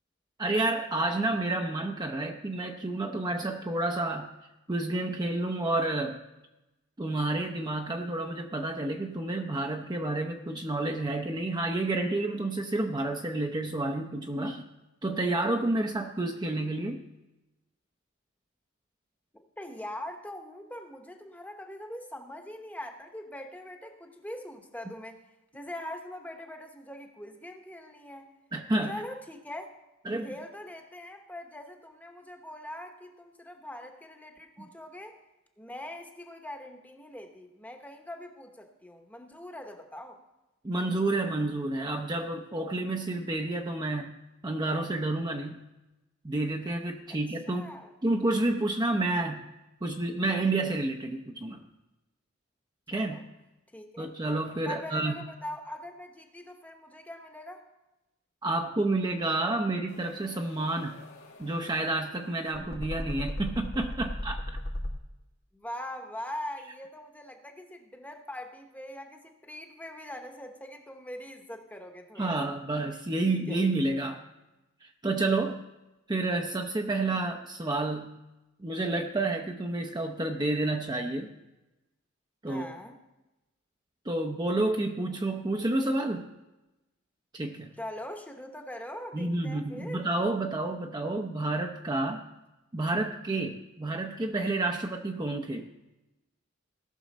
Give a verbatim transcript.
अरे यार, आज ना मेरा मन कर रहा है कि मैं क्यों ना तुम्हारे साथ थोड़ा सा क्विज गेम खेल लूं और तुम्हारे दिमाग का भी थोड़ा मुझे पता चले कि तुम्हें भारत के बारे में कुछ नॉलेज है कि नहीं। हाँ, ये गारंटी है कि मैं तुमसे सिर्फ भारत से रिलेटेड सवाल ही पूछूंगा। तो तैयार हो तुम मेरे साथ क्विज खेलने के लिए? तैयार तो हूँ, पर मुझे तुम्हारा कभी कभी समझ ही नहीं आता कि बैठे बैठे कुछ भी सूझता है तुम्हें। जैसे आज तुम्हें बैठे बैठे सूझा कि क्विज गेम खेलनी है। चलो ठीक है, अरे खेल तो लेते हैं, पर जैसे तुमने मुझे बोला कि तुम सिर्फ भारत के रिलेटेड पूछोगे, मैं इसकी कोई गारंटी नहीं लेती। मैं कहीं का भी पूछ सकती हूँ। मंजूर है तो बताओ। मंजूर है, मंजूर है। अब जब ओखली में सिर दे दिया तो मैं अंगारों से डरूंगा नहीं। दे देते हैं फिर। ठीक है, अच्छा। तुम तुम कुछ भी पूछना। मैं कुछ भी मैं इंडिया से रिलेटेड ही पूछूंगा। ठीक है। चलो ठीक है। तो चलो फिर पर पहले मेरे को अ, बताओ, अगर मैं जीती तो फिर मुझे क्या मिलेगा? आपको मिलेगा मेरी तरफ से सम्मान, जो शायद आज तक मैंने आपको दिया नहीं है। वाह वाह, ये तो मुझे लगता है किसी डिनर पार्टी पे या किसी ट्रीट पे भी जाने से अच्छा है कि तुम मेरी इज्जत करोगे थोड़ा सा। हाँ, बस यही ठीक है। यही मिलेगा। तो चलो फिर सबसे पहला सवाल, मुझे लगता है कि तुम्हें इसका उत्तर दे देना चाहिए। तो हाँ, तो बोलो कि पूछो, पूछ लो सवाल। ठीक है। चलो शुरू तो करो, हम्म, देखते हम्म, हैं हम्म। फिर। बताओ बताओ बताओ, भारत का भारत के भारत के पहले राष्ट्रपति कौन थे?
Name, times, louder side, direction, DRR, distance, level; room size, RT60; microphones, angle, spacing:
voice 1, 0.4-4.3 4.7-6.2 7.0-14.7 15.0-17.0 28.5-28.9 30.1-30.3 40.6-44.1 44.4-45.6 46.2-47.7 48.0-49.5 49.8-51.6 52.9-53.2 54.0-55.2 58.4-61.0 61.4-64.4 72.2-74.2 74.8-75.6 76.1-78.1 78.6-81.3 82.4-82.7 84.1-86.3 87.3-87.7 89.1-92.2 92.7-95.7, right 2 dB, 20° right, 3 dB, 0.6 m, -30 dB
voice 2, 19.6-25.2 25.5-28.3 28.9-29.7 30.2-35.2 35.6-40.2 47.1-47.2 47.5-47.9 52.9-53.2 53.7-54.1 54.6-57.6 65.5-72.3 73.2-73.6 82.5-83.0 87.8-90.0, left 1 dB, 10° left, 4 dB, 1.0 m, -42 dB
sound 1, 59.9-64.9, left 1 dB, 80° left, 2.0 m, -38 dB
17.5 x 6.2 x 4.1 m, 1.0 s
head